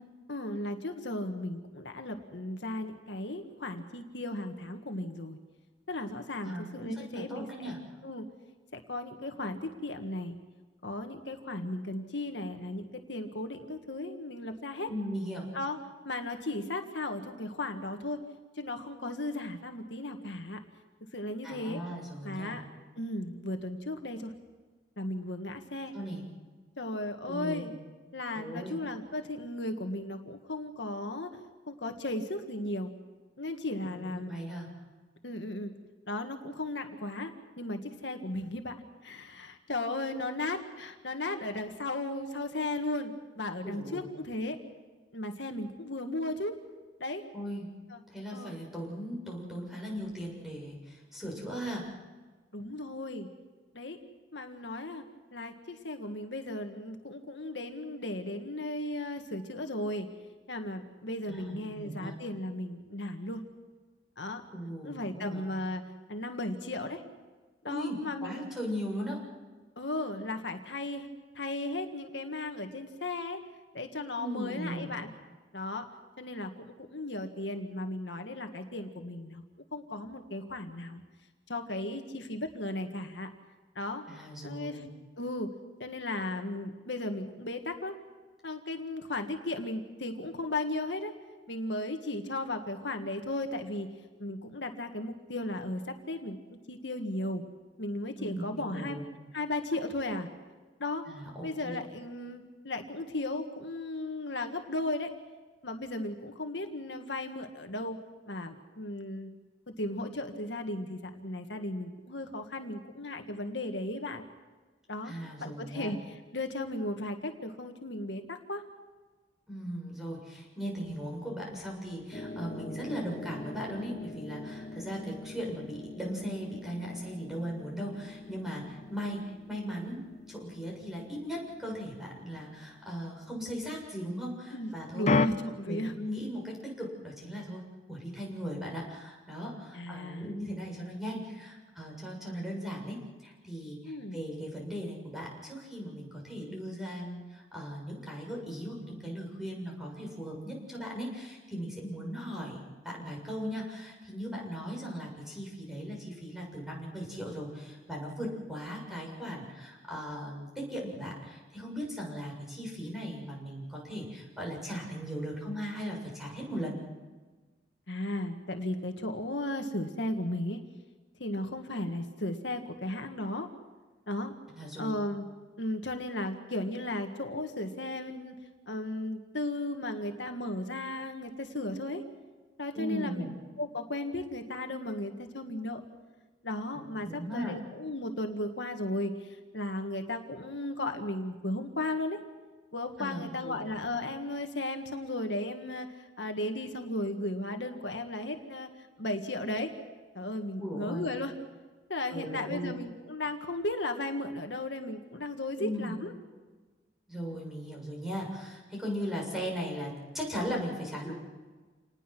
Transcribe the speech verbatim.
Ờ, là trước giờ mình cũng đã lập, ừm, ra những cái khoản chi tiêu hàng tháng của mình rồi, rất là rõ ràng, thực À, sự cũng là như rất là thế. tốt Mình đấy sẽ nhỉ. ừ, sẽ có những cái khoản tiết kiệm này, có những cái khoản mình cần chi này, là những cái tiền cố định các thứ ấy, mình lập ra hết. Ừm, mình hiểu. Đó, mà nó chỉ sát sao ở trong cái khoản đó thôi, chứ nó không có dư dả ra một tí nào cả, thực sự là như thế. À, rồi Mà nha. á ừm, vừa tuần trước đây thôi là mình vừa ngã xe. Sao nè? Trời Ồ, ơi! Là nói chung ôi! là cơ thể người của mình nó cũng không có không có trầy xước gì nhiều, nó chỉ là Ồ, là vậy à? ừm, ừm, ừm, đó, nó cũng không nặng quá, nhưng mà chiếc xe của mình ấy bạn, trời ơi, nó nát, nó nát ở đằng sau sau xe luôn, và ở Ôi đằng giời ôi! trước cũng thế, mà xe mình cũng vừa mua chứ. Đấy. Ôi, Trời, thế là ờ. phải tốn tốn tốn khá là nhiều tiền để sửa chữa ha? Đúng rồi. Đấy, mà mình nói á là chiếc xe của mình bây giờ, ừm, cũng cũng đến để đến nơi, ơ, sửa chữa rồi, nhưng mà bây giờ mình À, mình nghe hiểu giá nha. tiền là mình nản luôn. Đó, Ồ, cũng phải đúng rồi. tầm, ờ, à, năm bảy triệu đấy. Đó, Ôi, mà quá mình trời nhiều luôn á! Ừ, là phải thay thay hết những cái mang ở trên xe ấy, để cho nó Ừm, mới mình lại ấy hiểu. bạn. Đó, cho nên là cũng cũng nhiều tiền, mà mình nói đấy là cái tiền của mình nó cũng không có một cái khoản nào cho cái chi phí bất ngờ này cả. Đó, À, ơ, rồi. ừ, cho nên là, ừm, bây giờ mình cũng bế tắc lắm. Ơ, cái khoản tiết kiệm mình thì cũng không bao nhiêu hết á, mình mới chỉ cho vào cái khoản đấy thôi, tại vì mình cũng đặt ra cái mục tiêu là, ờ, sắp Tết mình cũng chi tiêu nhiều, mình mới chỉ Ừm, có mình bỏ hai hiểu. hai ba triệu thôi à. Đó, À, ô bây giờ kê. lại, ừm, lại cũng thiếu, cũng là gấp đôi đấy, mà bây giờ mình cũng không biết, ơ, vay mượn ở đâu mà, ừm, tìm hỗ trợ từ gia đình thì dạo này gia đình mình cũng hơi khó khăn, mình cũng ngại cái vấn đề đấy ấy bạn. Đó, À, bạn rồi có nha. thể đưa cho mình một vài cách được không? Chứ mình bế tắc quá. Ừm, rồi. Nghe tình hình huống của bạn xong thì, ờ, mình rất là đồng cảm với bạn luôn ấy, bởi vì là thật ra cái chuyện mà bị đâm xe, bị tai nạn xe thì đâu ai muốn đâu. Nhưng mà may may mắn, trộm vía thì là ít nhất cơ thể bạn là, ờ, không xây xát gì, đúng không? Ừm, Và thôi, đúng rồi, trộm mình vía. cũng nghĩ một cách tích cực đó chính là thôi, của đi thay người bạn ạ. Đó, ờ, nghĩ À. như thế này cho nó nhanh, ờ, cho cho nó đơn giản ấy. Thì Ừm. về cái vấn đề này của bạn, trước khi mà mình có thể đưa ra, ờ, những cái gợi ý hoặc những cái lời khuyên nó có thể phù hợp nhất cho bạn ấy, thì mình sẽ muốn hỏi bạn vài câu nha. Thì như bạn nói rằng là cái chi phí đấy là chi phí là từ năm đến bảy triệu rồi, và nó vượt quá cái khoản, ờ, tiết kiệm của bạn. Thì không biết rằng là cái chi phí này mà mình có thể, gọi là, trả thành nhiều đợt không ha? Hay là phải trả hết một lần? À, tại vì cái chỗ, ơ, sửa xe của mình ấy, thì nó không phải là sửa xe của cái hãng đó. Đó, À, rồi. ờ, ừm, cho nên là, kiểu như là, chỗ sửa xe, ừm, tư mà người ta mở ra người ta sửa thôi ấy. Đó, cho nên Ừm, là mình mình hiểu. đâu có quen biết người ta đâu mà người ta cho mình nợ. Đó, mà sắp Đúng tới ha. đây cũng một tuần vừa qua rồi, là người ta cũng gọi mình vừa hôm qua luôn ấy. Vừa hôm qua À, người ta rồi. gọi là "Ờ, em ơi, xe em xong rồi đấy, em, ơ, à, đến đi xong rồi gửi hóa đơn của em là hết, ơ, bảy triệu đấy." Trời ơi, mình Ôi giời ngớ ơi! người luôn. Tức là hiện Trời tại bây giờ ơi! mình cũng đang không biết là vay mượn ở đâu đây, mình cũng đang rối rít Ừm. lắm. Rồi, mình hiểu rồi nha. Thế coi như là xe này là chắc chắn là mình phải trả luôn.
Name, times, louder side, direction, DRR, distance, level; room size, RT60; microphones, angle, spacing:
voice 1, 0.3-5.4 5.9-7.7 8.0-8.3 8.7-10.4 10.8-14.9 15.5-15.8 16.1-18.2 18.6-20.6 21.1-21.8 22.2-22.6 23.0-24.3 25.0-25.9 26.8-27.7 28.1-31.4 31.7-32.9 33.4-34.3 35.2-35.7 36.1-38.7 39.0-44.6 45.1-46.6 47.0-47.2 47.9-48.0 48.3-48.5 52.5-53.3 53.7-54.0 54.3-55.0 55.3-60.1 60.5-63.4 64.2-64.4 64.8-65.8 66.1-67.0 67.6-68.5 69.8-71.1 71.4-73.4 73.7-75.1 75.5-75.9 76.2-79.4 79.7-81.0 81.5-83.3 83.8-84.0 84.4-84.9 85.2-85.5 85.8-88.0 88.4-91.1 91.5-93.9 94.2-96.4 96.7-97.4 97.8-99.0 99.3-100.3 100.8-101.1 101.4-105.1 105.6-108.0 108.3-109.3 109.8-114.2 114.9-115.1 115.4-116.0 116.3-118.6 134.5-135.9 139.7-140.3 143.9-144.2 167.9-170.6 171.2-173.5 174.1-174.3 174.8-175.3 175.6-178.4 178.7-182.0 182.6-183.3 183.6-185.8 186.4-192.2 192.7-198.7 199.0-199.7 200.2-201.3 201.9-206.1, left 2 dB, 75° left, 5 dB, 1.8 m, -35 dB
voice 2, 6.4-7.8 14.9-15.5 21.4-22.6 25.9-26.2 27.3-27.7 28.3-28.8 33.8-34.7 43.6-44.1 47.3-47.7 48.1-51.8 61.3-62.1 64.5-65.5 67.6-69.2 74.2-74.9 84.1-84.9 98.2-99.1 101.1-101.8 115.0-115.9 119.5-130.0 130.3-135.3 135.7-137.6 137.9-143.0 143.2-166.8 174.5-175.0 182.7-183.3 186.7-187.6 193.0-193.6 200.6-201.1 202.1-202.7 205.6-206.0 207.1-211.1, equal, ahead, -1 dB, 7.2 m, -38 dB
sound 1, 122.1-133.6 135.1-135.3, left 3 dB, 40° left, 0.8 m, -37 dB
28.0 x 20.0 x 6.2 m, 1.3 s
head